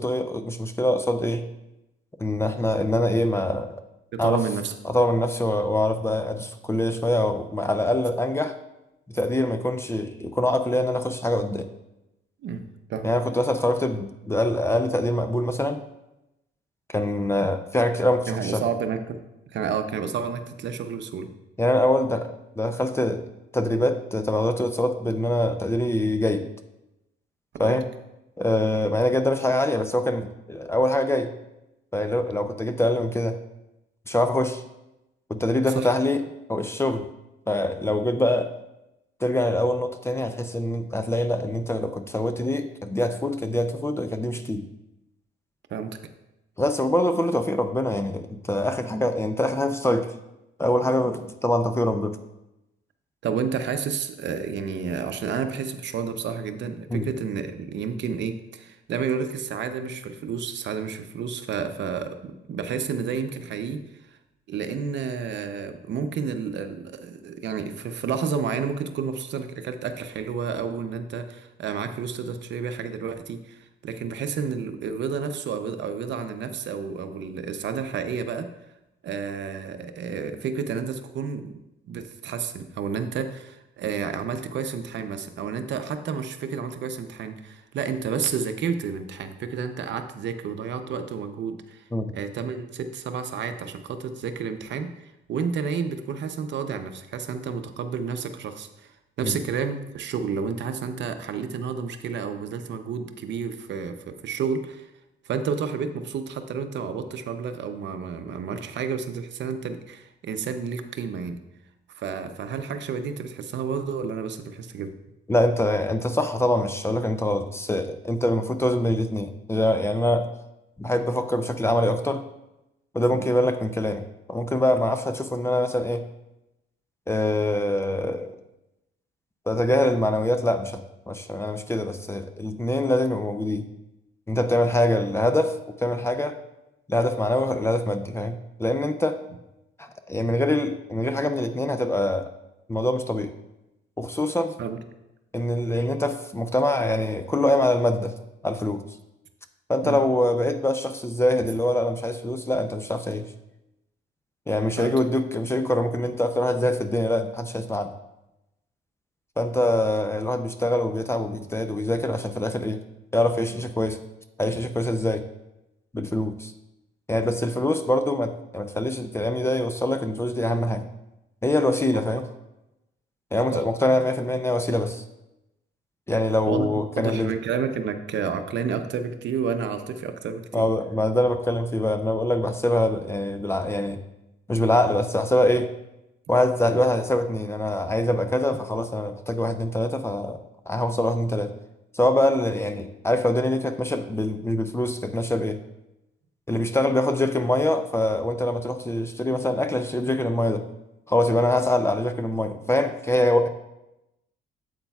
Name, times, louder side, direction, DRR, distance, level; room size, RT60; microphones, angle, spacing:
voice 1, 0.0-1.4 2.2-3.8 4.2-4.4 4.8-8.6 9.1-11.7 13.0-15.8 16.9-18.6 21.6-23.3 23.5-26.5 27.6-27.9 28.4-31.3 31.9-33.4 34.1-34.6 35.3-36.2 36.5-37.1 37.5-38.5 39.2-44.7 46.6-50.1 50.6-52.2 56.9-57.1 91.9-92.2 99.2-99.4 115.3-120.3 120.8-122.2 122.9-126.0 127.1-128.4 129.5-133.7 134.3-136.4 136.9-139.2 139.8-142.3 142.7-143.3 144.0-144.6 145.3-148.1 148.4-148.8 149.7-153.3 154.5-157.9 159.4-162.8 163.1-164.0 164.4-165.3 165.9-166.5 167.1-170.9 171.4-172.2 173.3-175.0 176.1-177.3 180.5-184.0 184.5-185.7 186.3-191.5 191.9-195.6 196.5-200.7 201.1-203.5, left 1 dB, 15° left, 8 dB, 0.5 m, -24 dB
voice 2, 4.1-4.7 12.4-13.1 18.3-19.2 19.5-21.3 27.6-27.8 35.6-35.9 45.7-46.0 53.2-63.8 64.5-78.5 79.0-81.5 81.9-91.8 92.1-104.9 105.2-111.4 112.0-114.9 123.1-123.3 144.6-144.8 149.8-150.0 154.8-154.9 171.9-172.0 173.5-173.6 176.5-176.7 177.0-180.7, right 6 dB, 65° right, 8 dB, 0.7 m, -30 dB
8.5 x 8.1 x 2.4 m, 0.91 s
cardioid pair, 90°, 20 cm